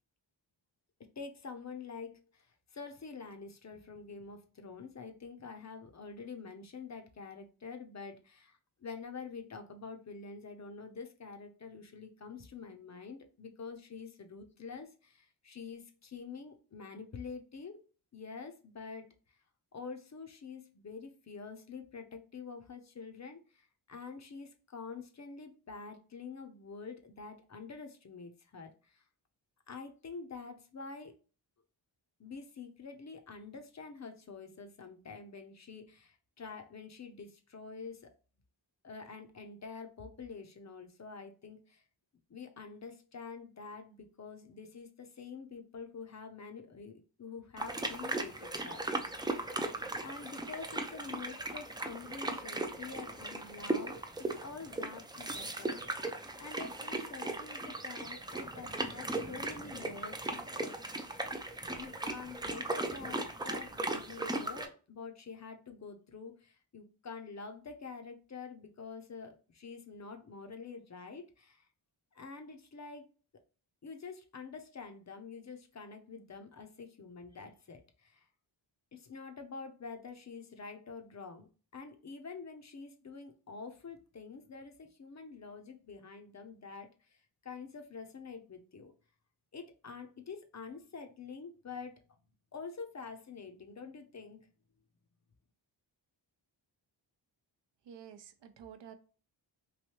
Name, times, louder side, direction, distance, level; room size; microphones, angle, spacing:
voice 1, 1.0-17.8 18.1-19.1 19.7-29.0 29.7-31.2 32.2-38.1 38.8-41.8 42.3-49.3 50.0-56.1 56.4-61.1 61.8-71.7 72.1-73.0 73.8-78.2 78.9-88.9 89.5-92.0 92.5-94.5, left 5 dB, 35° left, 0.6 m, -47 dB
sound 1, 47.6-64.7, right 2 dB, 10° right, 0.3 m, -38 dB
voice 2, 97.8-98.9, right 8 dB, 65° right, 0.6 m, -50 dB
3.1 x 2.6 x 2.9 m
cardioid pair, 65°, 48 cm